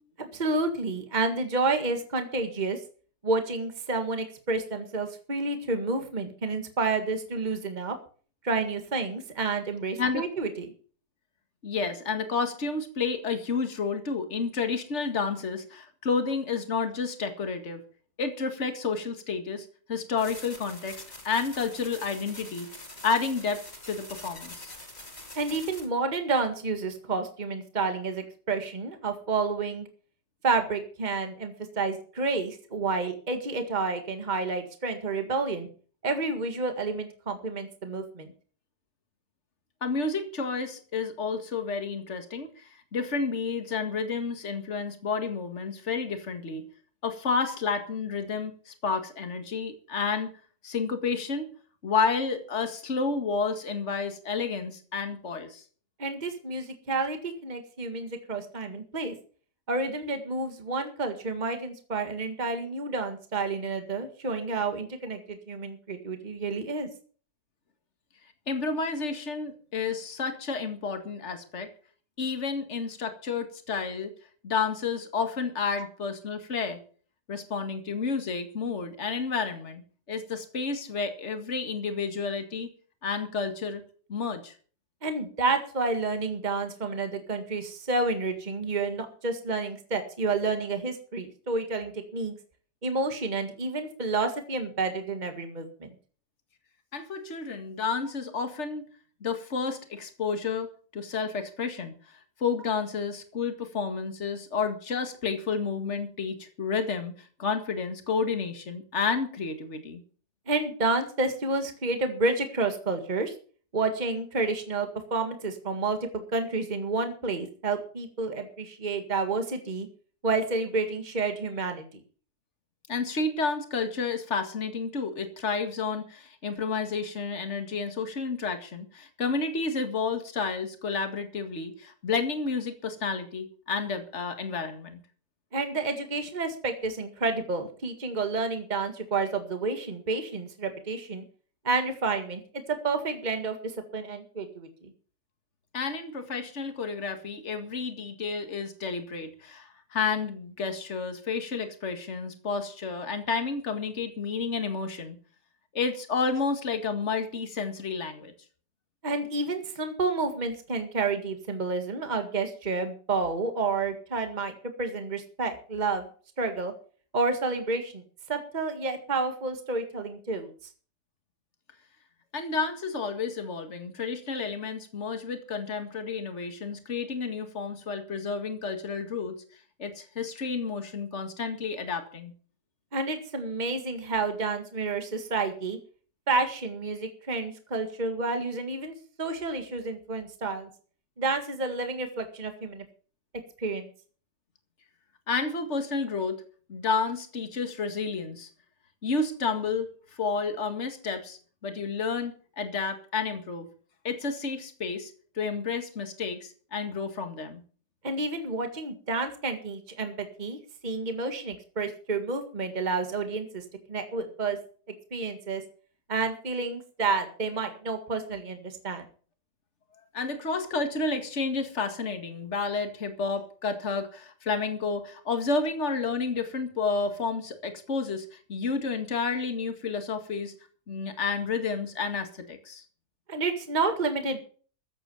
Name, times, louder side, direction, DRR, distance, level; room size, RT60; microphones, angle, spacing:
voice 1, 0.2-2.8 3.2-8.0 8.4-10.7 25.4-29.9 30.4-35.7 36.0-38.3 56.0-59.1 59.7-66.9 85.0-92.3 92.8-95.9 110.5-113.3 113.7-119.9 120.2-121.8 135.5-141.2 141.6-142.4 142.7-144.9 159.0-164.5 164.8-166.1 166.4-166.7 167.1-168.0 168.3-170.5 182.9-185.8 186.3-190.7 191.2-192.8 193.6-193.9 208.0-210.6 210.8-214.6 215.1-215.6 216.1-219.0 233.3-234.4, right 3 dB, 25° right, 6 dB, 2.0 m, -30 dB
voice 2, 11.6-17.8 18.2-21.0 21.2-22.7 23.0-23.6 23.9-24.7 39.8-46.6 47.0-50.3 50.6-51.5 51.8-55.6 68.5-71.7 72.2-74.1 74.4-76.8 77.3-79.8 80.1-82.7 83.0-83.8 84.1-84.5 96.9-98.9 99.2-110.0 122.9-135.0 145.7-155.2 155.7-158.3 172.3-179.4 179.8-182.3 195.3-196.4 196.7-198.5 199.0-199.9 200.2-203.7 204.0-205.1 205.4-207.6 220.1-230.5 230.9-232.8, left 4 dB, 45° left, 7 dB, 2.2 m, -30 dB
sound 1, 20.2-25.9, left 1 dB, 25° left, 3.3 m, -45 dB
14.5 x 8.6 x 7.1 m, 0.42 s
omnidirectional pair, 1.7 m